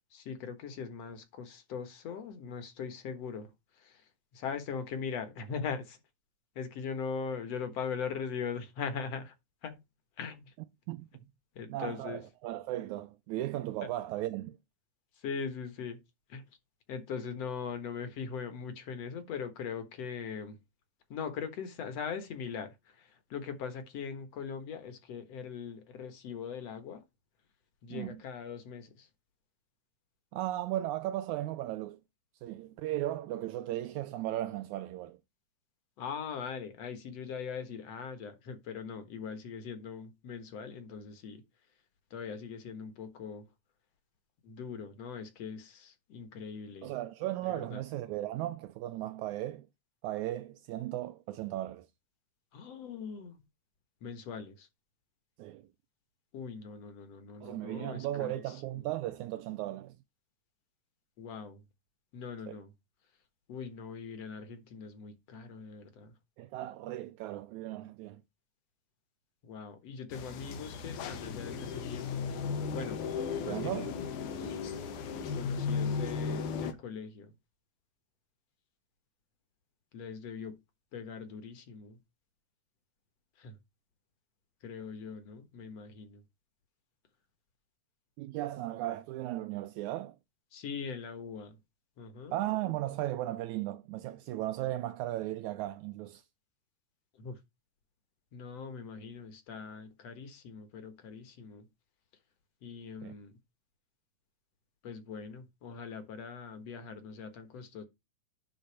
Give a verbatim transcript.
Sí, creo que sí es más costoso, no estoy seguro. ¿Sabes? Tengo que mirar. Es es que yo no, yo no pago los recibos. No, está Entonces, perfecto. Vivís con tu papá, está bien. sí, sí, sí. Entonces no, no me fijo en- mucho en eso, pero creo que, no, creo que sa- sabe similar. Lo que pasa aquí en Colombia es que el recibo del agua llega Mm. cada dos meses. Ah, bueno, acá pasa lo mismo con la luz. Sí, pero lo que yo te dije son valores mensuales igual. Ah, vale. Ahí sí yo ya iba a decir, ah, ya, pero no, igual sigue siendo mensual, entonces sí, todavía sigue siendo un poco duro, ¿no? Es que es O increíble, sea, yo en de uno de los verdad. meses de verano, que fue cuando más pagué, pagué ciento ochenta dólares. ¡Oh! Mensuales. Sí. Uy, no, no, no, no, no, O sea, no, me no, vinieron es dos boletas carísimo. juntas de ciento ochenta dólares. Wow. No, no, Sí. no. Uy, no, vivir en Argentina es muy caro, de verdad. Está re caro vivir en Argentina. Wow. Y yo tengo amigos que están allá desde hace tiempo. Bueno, más ¿Estudiando? bien los conocí desde el colegio. Les debió pegar durísimo, creo yo, ¿no? Me imagino. ¿Y qué hacen acá? ¿Estudian en la universidad? Sí, en la U A. Ajá. Ah, en Buenos Aires, bueno, qué lindo. Me decía- Sí, Buenos Aires es más caro de vivir que acá, incluso. Uf, no, me imagino, está carísimo, pero carísimo. Y Sí. em, pues bueno, ojalá para viajar no sea tan costoso.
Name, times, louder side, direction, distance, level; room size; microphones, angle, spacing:
voice 1, 0.1-3.5 3.8-4.0 4.3-6.0 6.6-9.3 9.6-9.8 10.2-10.5 11.6-12.2 15.2-16.0 16.3-16.4 16.9-20.6 21.1-27.0 27.8-29.1 36.0-41.4 42.1-43.4 44.4-46.9 47.5-47.8 52.5-53.4 54.0-54.7 56.3-58.5 61.2-61.6 62.1-62.7 63.5-66.1 69.4-72.3 72.7-73.0 73.4-74.5 75.3-77.3 79.9-80.6 80.9-82.0 83.4-83.6 84.6-86.2 90.5-91.6 92.0-92.4 97.2-97.4 98.3-101.7 102.6-103.3 104.8-107.8, left 6 dB, 60° left, 2.3 m, -41 dB
voice 2, 11.7-14.6 27.9-28.2 30.3-32.0 32.4-35.2 46.8-49.7 50.0-51.9 55.4-55.7 57.4-60.0 62.5-62.6 66.4-68.2 73.5-74.0 88.2-90.2 92.3-96.3 103.0-103.1, right 14 dB, 80° right, 2.0 m, -36 dB
sound 1, 70.1-76.7, left 5 dB, 85° left, 2.7 m, -35 dB
10.5 x 3.9 x 5.7 m
omnidirectional pair, 3.5 m